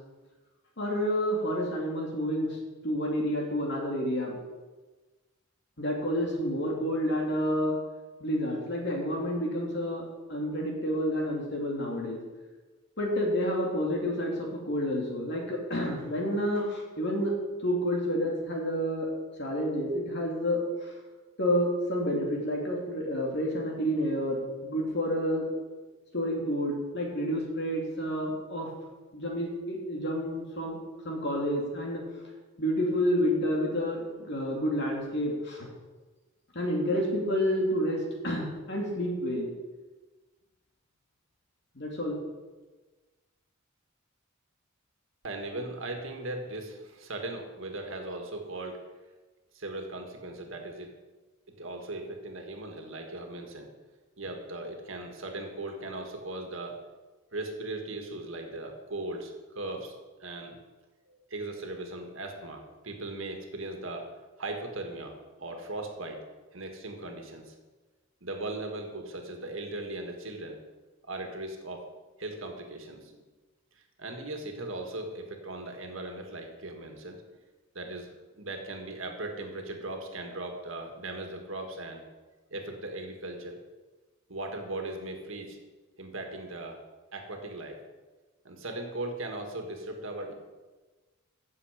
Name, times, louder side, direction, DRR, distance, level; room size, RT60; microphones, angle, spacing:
voice 1, 0.8-2.6 2.8-4.4 5.8-7.8 8.2-10.0 10.3-12.2 13.0-17.3 17.6-19.1 19.4-20.9 21.4-25.4 26.1-28.7 29.1-30.8 31.0-32.0 32.6-35.6 36.5-39.5 41.7-42.2, equal, 55° left, -1 dB, 2.9 m, -29 dB
voice 2, 45.2-48.8 49.5-50.9 51.6-53.7 54.2-56.8 57.3-59.9 60.2-60.6 61.1-64.1 64.4-66.2 66.5-67.6 68.2-70.6 71.0-71.8 72.2-73.3 73.7-77.2 77.8-82.0 82.5-83.6 84.3-85.6 86.0-86.8 87.1-87.8 88.4-90.3, right 2 dB, 70° right, 3 dB, 1.8 m, -38 dB
15.5 x 7.2 x 5.0 m, 1.2 s
head